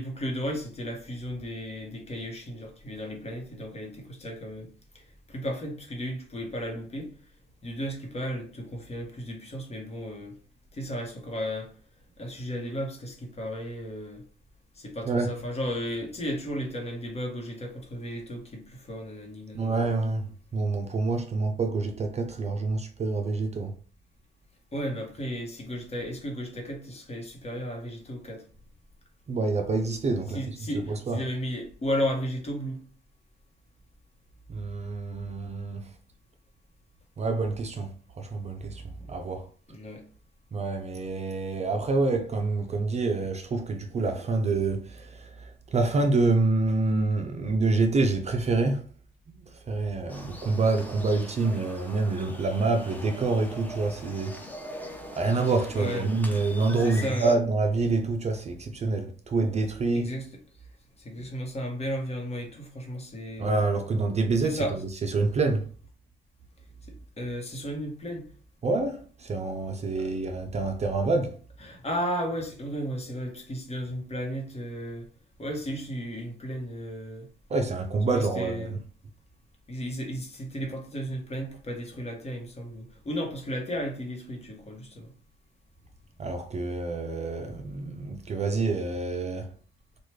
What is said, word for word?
boucles dorées, c'était la fusion des, des Kaioshin, genre qui vivaient dans les planètes, et donc elle était considérée comme plus parfaite, puisque de une, tu pouvais pas la louper. De deux, à ce qui paraît, elle te conférait plus de puissance, mais bon, euh, tu sais, ça reste encore un, un sujet à débat, parce qu'à ce qui paraît, euh, c'est pas trop ouais. ça. Enfin, genre, euh, tu sais, il y a toujours l'éternel débat Gogeta contre Vegeto qui est plus fort, nanani, nanani. Ouais, ouais. Bon, bon, pour moi, je te mens pas, Gogeta quatre est largement supérieur à Vegeto. Ouais, mais après, si Gogeta... est-ce que Gogeta quatre serait supérieur à Vegeto quatre? Bah, il n'a pas existé, donc si, si, je pense pas. Si mis... Ou alors à Vegeto Blue. Hum... Ouais, bonne question. Franchement, bonne question. À voir. Ouais. Ouais, mais après, ouais, comme, comme dit, euh, je trouve que du coup, la fin de, la fin de, de G T, j'ai préféré. préféré euh, le combat, le combat ultime, euh, même le, la map, le décor et tout, tu vois, c'est rien à voir, tu vois. Ouais. L'endroit où tu vas dans la ville et tout, tu vois, c'est exceptionnel. Tout est détruit. Exact. C'est exactement ça, un bel environnement et tout, franchement, c'est. Ouais, alors que dans D B Z, c'est, c'est sur une plaine. C'est, euh, c'est sur une plaine? Ouais, c'est en, c'est un, un terrain vague. Ah ouais, c'est vrai, ouais, c'est vrai, parce que c'est dans une planète. Euh... Ouais, c'est juste une plaine. Euh... Ouais, c'est un combat genre. Euh... Ils, ils, ils s'étaient téléportés dans une planète pour pas détruire la Terre, il me semble. Ou non, parce que la Terre a été détruite, je crois, justement. Alors que. Euh... Que vas-y. Euh...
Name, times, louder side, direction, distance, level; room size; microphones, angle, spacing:
voice 1, 0.0-4.7 4.9-7.1 7.6-10.4 10.7-11.7 12.2-14.2 14.7-19.9 24.7-28.4 30.3-32.8 39.0-39.1 39.7-40.0 55.8-56.2 56.8-57.3 59.9-60.3 61.0-63.5 64.4-64.8 66.9-68.2 71.6-75.1 75.4-77.3 78.1-78.8 79.7-85.1, equal, 30° left, 1.1 m, -34 dB
voice 2, 19.5-23.7 29.3-30.5 30.9-31.2 34.5-35.9 37.2-39.5 40.5-48.9 49.4-54.4 55.1-60.1 63.4-65.7 68.6-71.4 77.5-78.8 86.2-89.5, right 3 dB, 35° right, 0.4 m, -27 dB
sound 1, 50.1-57.4, equal, 10° left, 0.7 m, -42 dB
3.0 x 2.3 x 3.1 m
cardioid pair, 90°, 20 cm